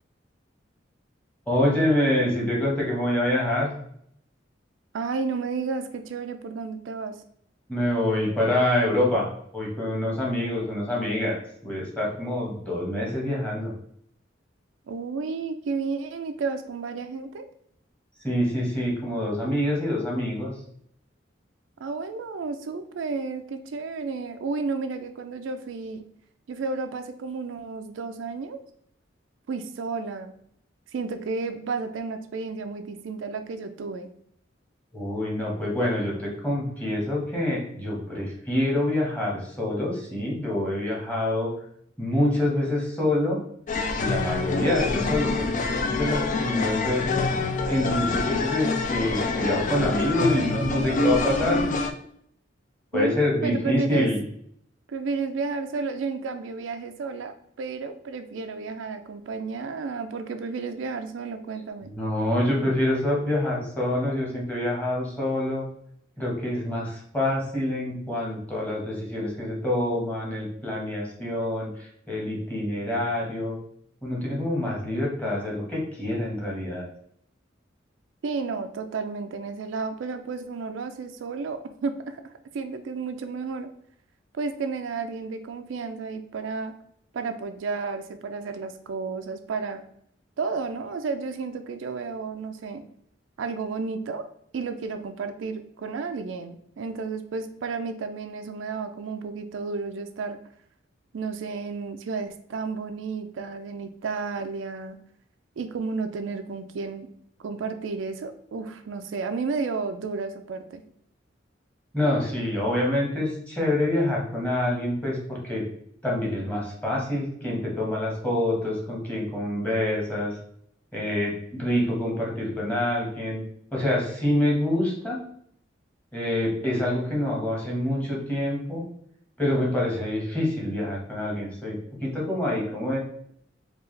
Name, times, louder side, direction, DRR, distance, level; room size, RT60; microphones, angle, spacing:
voice 1, 1.5-3.7 7.7-9.3 9.5-13.7 18.2-20.5 34.9-41.5 42.0-43.4 43.9-47.2 47.7-51.9 52.9-54.2 61.8-65.7 66.2-73.6 74.0-76.8 111.9-115.6 116.0-120.4 120.9-123.4 123.7-125.2 126.1-128.8 129.4-131.8 132.0-133.0, left 1 dB, 10° left, -4 dB, 1.2 m, -26 dB
voice 2, 4.9-7.2 14.9-17.4 21.8-26.0 26.5-28.6 29.5-30.3 30.9-34.1 52.9-54.1 54.9-61.9 78.2-83.7 84.3-86.7 87.1-89.8 90.4-92.8 93.4-94.3 94.5-100.4 101.1-105.0 105.6-107.1 107.4-110.8, right 4 dB, 80° right, 8 dB, 0.4 m, -32 dB
sound 1, 43.7-51.9, left 3 dB, 45° left, 0.4 m, -26 dB
4.5 x 2.4 x 3.1 m, 0.67 s
head